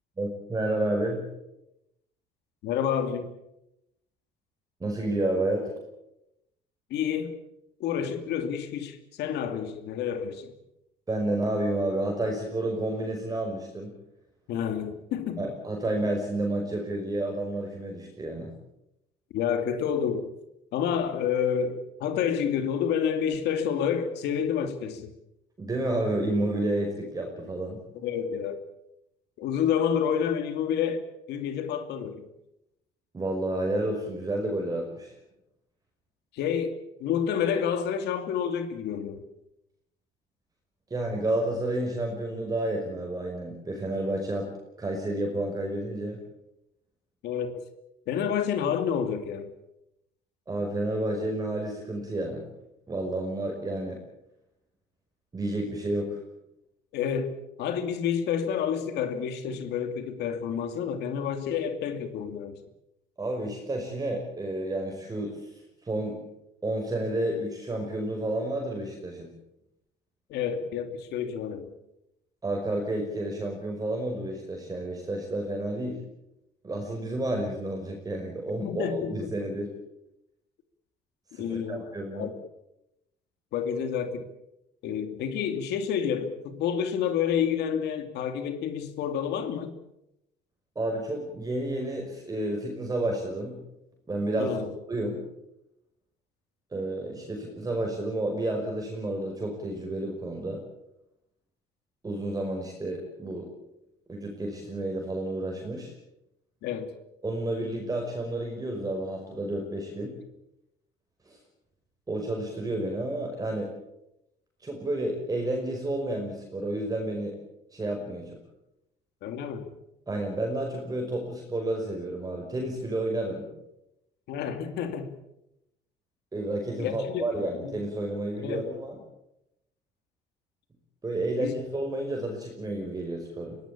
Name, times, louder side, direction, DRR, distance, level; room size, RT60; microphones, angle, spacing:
voice 1, 0.2-1.2 4.8-5.7 11.1-14.0 15.4-18.5 25.6-27.8 33.1-35.2 40.9-46.2 50.5-52.4 52.9-54.0 55.3-56.2 63.2-66.2 66.6-69.3 72.4-76.0 76.6-79.7 81.3-82.3 90.8-93.6 94.1-94.6 94.9-95.2 96.7-100.6 102.0-103.5 104.1-105.9 107.2-110.2 111.3-111.4 112.1-113.7 114.6-117.4 117.7-118.4 120.1-123.5 126.3-129.0 131.0-133.6, right 1 dB, 20° right, 1 dB, 5.4 m, -30 dB
voice 2, 2.6-3.3 6.9-7.4 7.8-10.5 14.5-15.5 19.3-20.3 20.7-25.1 28.0-28.6 29.4-32.2 36.3-39.2 47.2-47.6 48.1-49.5 56.9-62.6 70.3-71.7 78.6-79.3 81.4-81.8 82.1-82.3 83.5-84.2 84.8-89.7 94.4-94.7 106.6-106.9 119.2-119.7 124.3-125.1 126.8-127.2 127.6-127.7 128.4-128.6 131.4-131.5, left 8 dB, 80° left, 8 dB, 2.7 m, -29 dB
23.0 x 17.5 x 8.5 m, 0.86 s
cardioid pair, 110°, 17 cm